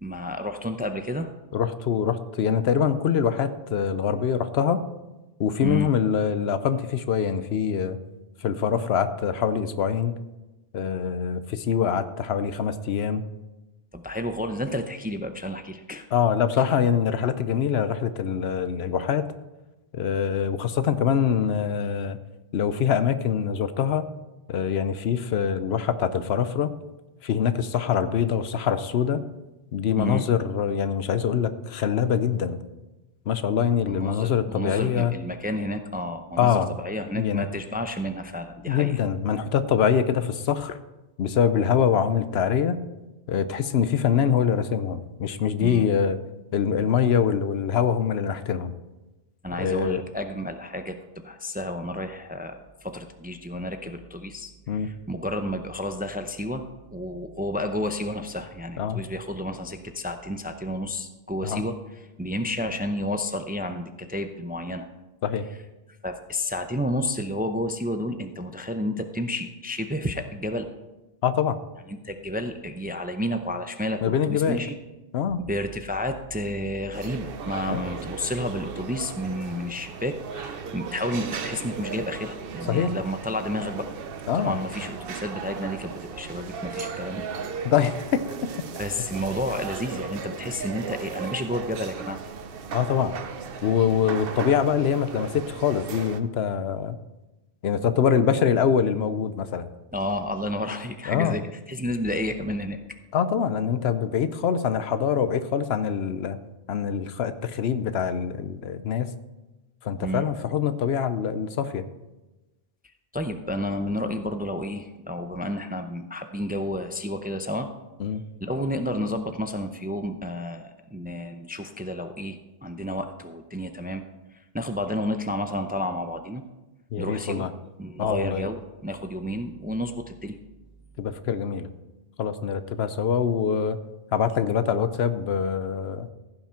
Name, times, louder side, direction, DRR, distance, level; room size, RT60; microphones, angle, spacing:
voice 1, 0.0-1.3 5.6-5.9 13.9-16.1 30.0-30.3 33.9-39.0 45.6-45.9 49.4-51.0 51.2-56.6 56.9-61.8 62.2-64.9 66.0-70.7 71.9-74.7 75.4-83.9 84.3-87.3 88.8-92.2 99.9-101.4 101.7-102.8 110.0-110.2 113.1-117.7 118.4-124.0 124.5-126.4 127.0-127.5 127.8-130.4, left 1 dB, 15° right, 7 dB, 0.4 m, -31 dB
voice 2, 1.5-4.8 5.4-8.0 8.4-10.1 10.7-13.2 16.1-19.2 19.9-22.2 22.5-24.0 24.5-26.7 27.2-29.2 29.7-32.6 33.3-35.1 36.4-36.7 37.1-37.5 38.7-40.8 41.2-42.8 43.3-46.2 46.5-48.7 49.6-50.0 54.7-54.9 58.8-59.0 61.4-61.6 65.2-65.4 71.2-71.6 74.0-74.6 75.1-75.4 77.7-77.8 82.7-82.9 84.3-84.6 87.6-88.2 92.7-93.2 93.6-97.0 97.6-99.6 101.1-101.4 103.1-106.4 106.7-109.1 109.8-111.8 118.0-118.2 126.9-127.5 128.0-128.5 131.0-131.7 132.2-133.8 134.1-136.1, left 8 dB, 85° left, 12 dB, 0.9 m, -24 dB
sound 1, 76.9-96.2, right 6 dB, 65° right, 0.9 m, -36 dB
15.0 x 5.9 x 4.4 m, 1.1 s
omnidirectional pair, 1.0 m